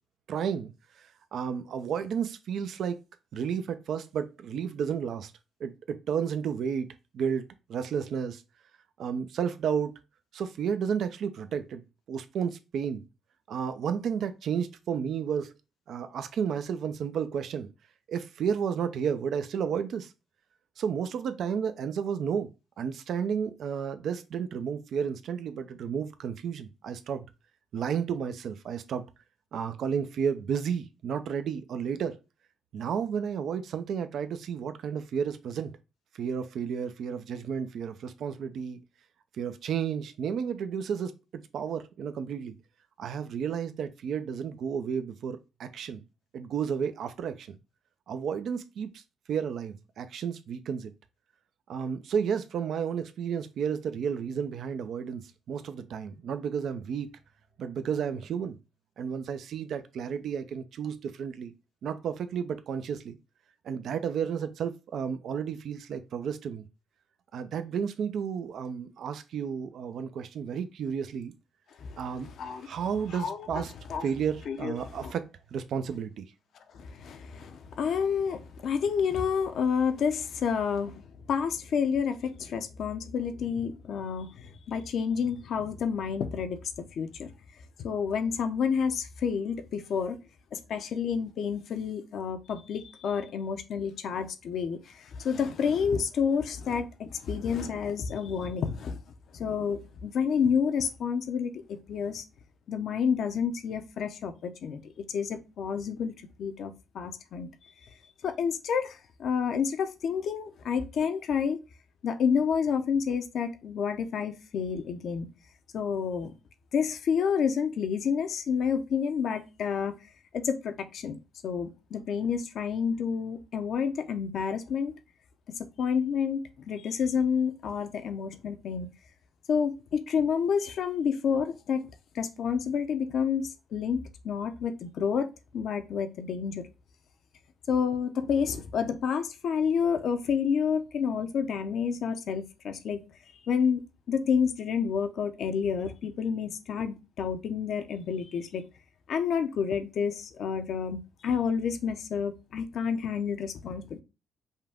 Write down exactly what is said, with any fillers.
trying. Um, avoidance feels like relief at first, but relief doesn't last. It, it turns into weight, guilt, restlessness, um, self-doubt. So fear doesn't actually protect, it postpones pain. Uh, one thing that changed for me was uh, asking myself one simple question: if fear was not here, would I still avoid this? So most of the time the answer was no. Understanding uh, this didn't remove fear instantly, but it removed confusion. I stopped lying to myself. I stopped uh, calling fear busy, not ready, or later. Now when I avoid something, I try to see what kind of fear is present: fear of failure, fear of judgment, fear of responsibility, fear of change. Naming it reduces its, its power, you know, completely. I have realized that fear doesn't go away before action, it goes away after action. Avoidance keeps fear alive, actions weakens it. Um, so yes, from my own experience, fear is the real reason behind avoidance most of the time. Not because I'm weak, but because I'm human. And once I see that clarity, I can choose differently, not perfectly, but consciously. And that awareness itself um, already feels like progress to me. Uh, that brings me to um, ask you uh, one question very curiously. Um, how does past failure uh, affect responsibility? Um, I think you know uh, this uh, past failure affects responsibility uh, by changing how the mind predicts the future. So when someone has failed before, especially in painful, uh, public or emotionally charged way, so the brain stores that experience as a warning. So when a new responsibility appears, the mind doesn't see a fresh opportunity. It sees a possible repeat of past hunt. So instead, uh, instead of thinking I can try, the inner voice often says that what if I fail again? So this fear isn't laziness, in my opinion, but uh, it's a protection. So the brain is trying to avoid the embarrassment, disappointment, criticism, or the emotional pain. So it remembers from before that responsibility becomes linked not with growth but with danger. So the past, uh, the past failure, uh, failure can also damage our self trust. Like when the things didn't work out earlier, people may start doubting their abilities. Like I'm not good at this, or um I always mess up. I can't handle responsibility.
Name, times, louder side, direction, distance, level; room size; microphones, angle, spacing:
voice 1, 0.3-0.7 1.0-3.0 3.3-5.3 5.6-6.9 7.1-8.4 9.0-9.9 10.3-11.8 12.1-13.1 13.5-15.5 15.9-17.7 18.1-20.1 20.8-22.5 22.8-27.2 27.7-29.1 29.5-32.1 32.7-35.7 36.1-38.8 39.4-42.6 43.0-46.0 46.3-47.5 48.1-49.0 49.3-50.9 51.7-57.1 57.6-58.6 59.0-61.5 61.8-63.2 63.6-66.7 67.3-71.3 72.0-73.7 74.0-76.3, right 7 dB, 70° right, 0.5 m, -32 dB
voice 2, 71.8-72.7 73.1-74.0 74.5-74.7 75.0-75.1 76.7-81.0 81.3-87.3 87.8-90.2 90.5-99.0 99.3-102.2 102.7-107.5 108.2-111.6 112.0-115.3 115.7-116.3 116.7-120.0 120.3-121.2 121.4-124.9 125.8-128.9 129.5-131.9 132.1-135.3 135.5-136.7 137.7-143.0 143.5-143.8 144.1-148.6 149.1-154.0, left 6 dB, 65° left, 0.7 m, -29 dB
5.5 x 2.3 x 3.5 m
cardioid pair, 90°, 0 cm